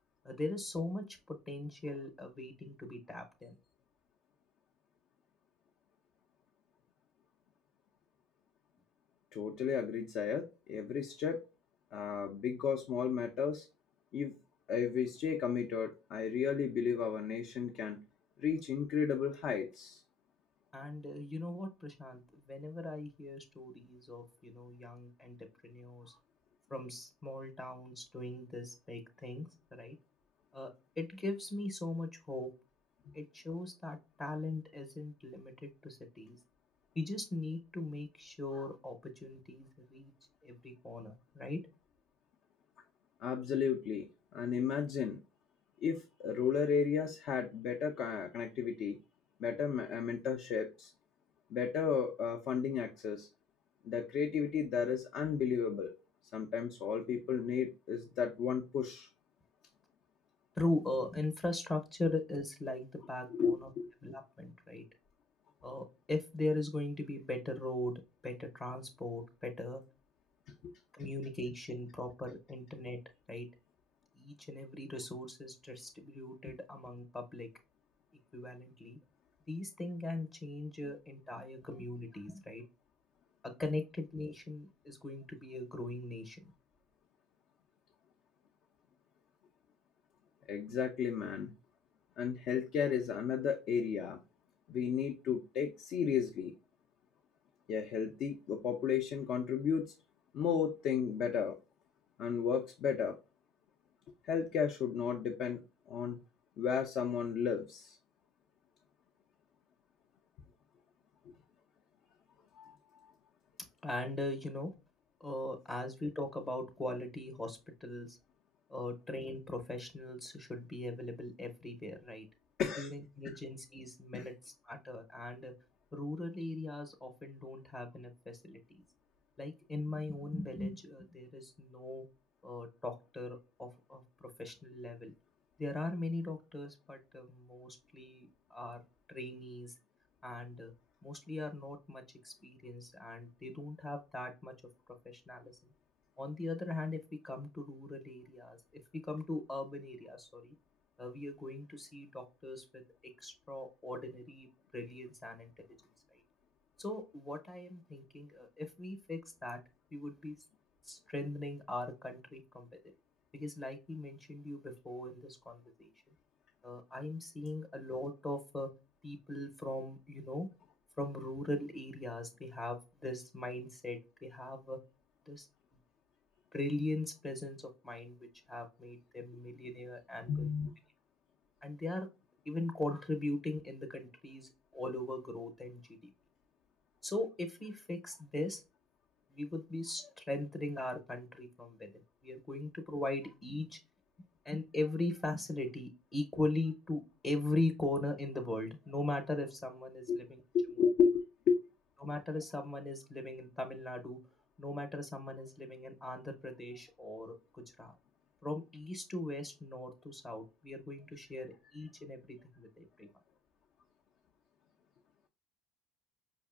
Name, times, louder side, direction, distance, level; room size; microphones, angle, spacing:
voice 1, 0.2-3.5 20.7-25.4 25.6-26.2 26.7-30.0 30.5-30.7 31.0-32.5 33.1-36.4 36.9-40.1 40.4-41.6 60.6-63.7 64.0-64.8 65.6-67.9 68.2-69.8 70.9-73.0 73.3-73.5 74.2-77.5 78.3-79.0 79.5-82.6 83.4-86.5 113.8-114.7 115.2-118.2 118.7-122.3 122.8-125.5 125.9-128.6 129.4-132.1 132.4-135.1 135.6-139.7 140.2-140.7 141.0-144.5 145.0-145.7 146.2-147.0 147.2-148.6 149.0-150.5 151.0-152.8 153.2-154.5 154.7-155.6 156.8-159.6 159.9-160.3 160.8-162.7 163.3-165.9 166.6-168.7 169.0-170.5 171.0-174.8 175.3-175.5 176.5-177.6 177.8-180.5 181.6-182.1 182.4-185.8 187.0-188.6 189.3-191.9 192.2-193.8 194.4-200.4 202.0-204.2 204.6-207.9 208.4-213.1, left 2 dB, 25° left, 0.7 m, -40 dB
voice 2, 9.3-11.4 11.9-13.7 14.1-14.3 14.7-18.0 18.4-20.0 43.2-45.2 45.8-49.0 49.4-50.9 51.5-53.3 53.8-55.9 56.3-59.1 63.3-63.9 70.6-70.7 90.5-91.5 92.2-94.2 94.7-96.5 97.7-99.8 100.3-101.6 102.2-103.2 104.3-105.6 105.9-106.2 106.6-108.0 112.6-112.8 113.0-113.1 122.6-122.9 124.1-124.3 180.3-180.7 200.1-200.2 200.5-201.6, left 7 dB, 55° left, 0.5 m, -33 dB
4.8 x 2.6 x 2.4 m
supercardioid pair, 120°, 0 cm